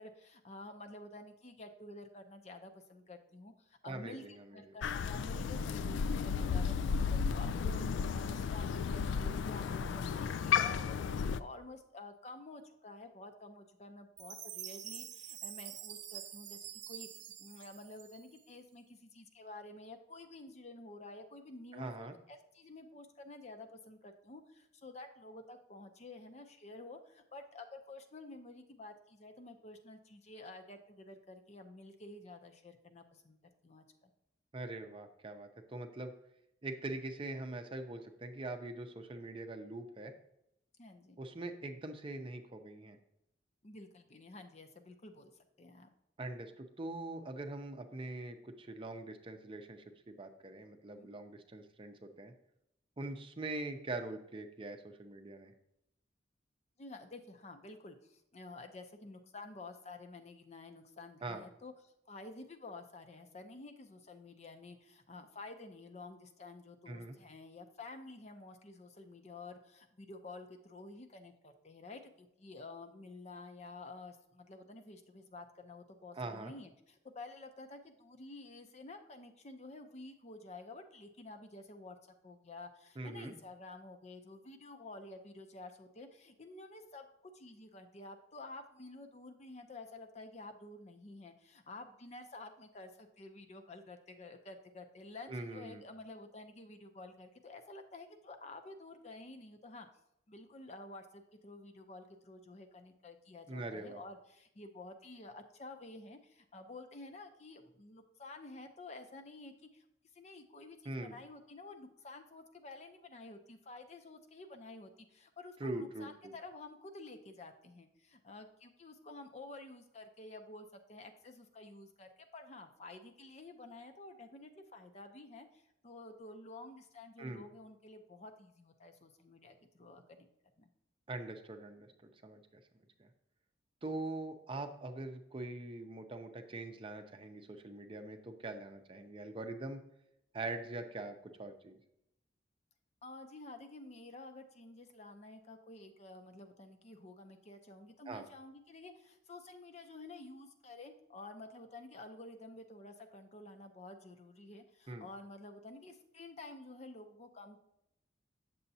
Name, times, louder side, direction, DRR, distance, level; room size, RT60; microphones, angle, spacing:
voice 1, 0.0-17.1 17.4-33.4 33.6-34.1 40.8-41.2 43.6-45.9 50.9-51.1 56.8-87.1 87.3-99.9 100.3-109.8 110.1-130.3 130.6-130.7 143.0-157.6, left 2 dB, 35° left, 6 dB, 0.6 m, -51 dB
voice 2, 3.8-4.6 21.7-22.1 34.5-36.1 36.6-40.1 41.2-43.0 46.2-52.3 53.0-55.5 61.2-61.4 66.9-67.1 76.1-76.5 83.0-83.3 95.3-95.8 103.5-104.0 110.9-111.1 115.6-116.3 127.2-127.5 131.1-131.9 132.2-132.4 133.0-133.1 133.8-139.8 140.3-141.8 148.1-148.3 154.9-155.1, right 2 dB, 30° right, 6 dB, 0.6 m, -43 dB
Crow, 4.8-11.4, left 6 dB, 85° left, 0.3 m, -33 dB
Chime, 14.2-18.5, right 11 dB, 70° right, 0.6 m, -47 dB
8.7 x 6.9 x 2.7 m, 0.80 s
head